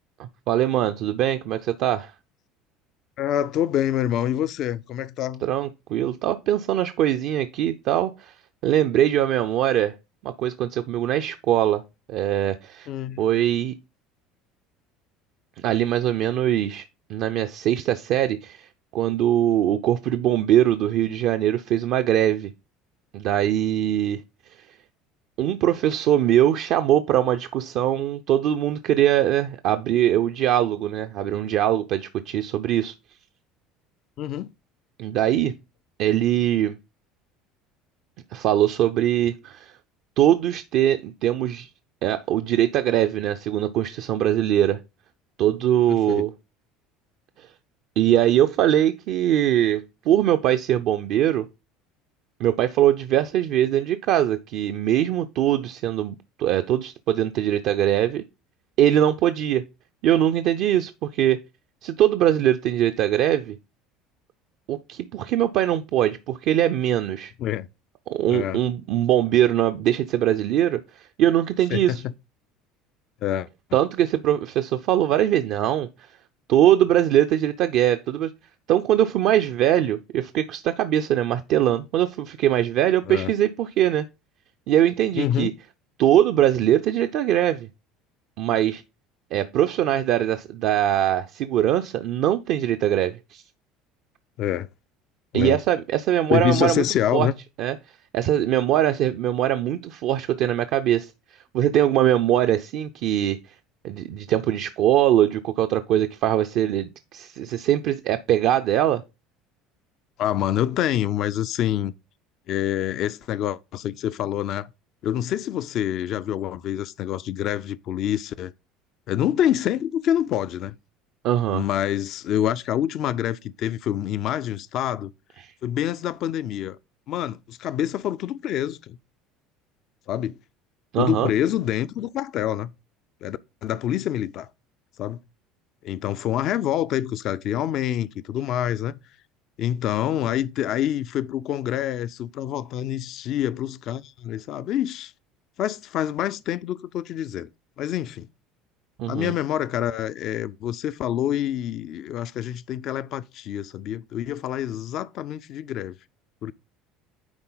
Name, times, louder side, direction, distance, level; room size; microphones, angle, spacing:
voice 1, 0.2-2.1 5.4-8.3 8.6-9.9 10.2-11.8 12.1-12.9 13.2-13.7 15.6-16.8 17.1-22.5 23.1-24.2 25.4-32.9 35.0-35.5 36.0-36.8 38.3-39.7 40.2-41.7 42.0-44.8 45.4-46.3 47.4-47.5 48.0-51.5 52.4-58.2 58.8-59.6 60.0-61.4 61.8-63.6 64.7-67.3 68.1-72.0 73.7-75.9 76.5-78.3 78.7-84.1 84.7-85.5 86.0-87.7 88.4-88.8 89.3-93.4 95.3-96.8 97.1-97.3 97.6-97.8 98.1-101.1 101.5-103.4 103.8-109.0 121.2-121.6 125.4-125.5 130.9-131.3 149.0-149.3, right 11 dB, 60° right, 0.4 m, -22 dB
voice 2, 3.2-5.4 12.9-13.2 34.2-34.5 45.9-46.3 67.4-67.7 68.3-68.6 71.7-72.1 73.2-73.8 83.1-83.3 85.1-85.5 94.4-94.7 95.3-95.6 96.3-97.3 110.2-111.9 112.5-114.7 115.0-118.5 119.1-120.8 121.5-125.1 125.6-126.8 127.1-129.0 130.1-130.4 131.0-132.7 133.2-134.5 135.0-135.2 135.8-139.0 139.6-145.1 145.6-147.5 147.8-148.3 149.1-156.0 156.4-156.5, left 11 dB, 55° left, 0.4 m, -26 dB
9.7 x 3.9 x 3.8 m
hypercardioid pair, 75°, 0 cm